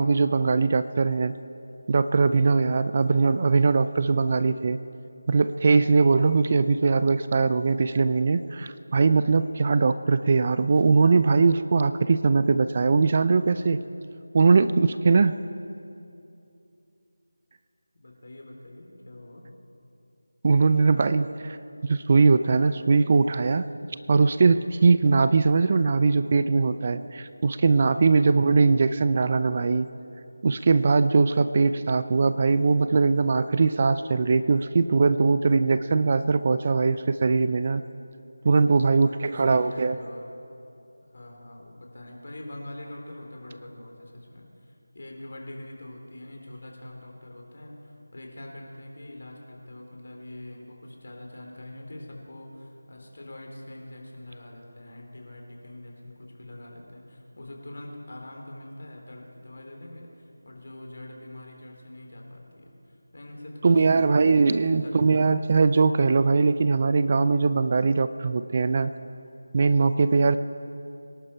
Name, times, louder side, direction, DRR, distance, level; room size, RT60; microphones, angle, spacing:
voice 1, 0.0-1.3 1.9-4.8 5.3-13.8 14.3-15.4 20.4-21.6 21.8-23.7 24.1-29.9 30.4-37.8 38.4-40.0 63.6-68.9 69.5-70.4, right 4 dB, 35° right, 13 dB, 0.4 m, -21 dB
voice 2, 18.0-19.4 28.1-28.4 38.9-40.3 41.1-65.3, left 1 dB, 55° left, 0 dB, 3.5 m, -43 dB
25.0 x 11.5 x 4.5 m, 2.7 s
figure-of-eight pair, 170°, 0 cm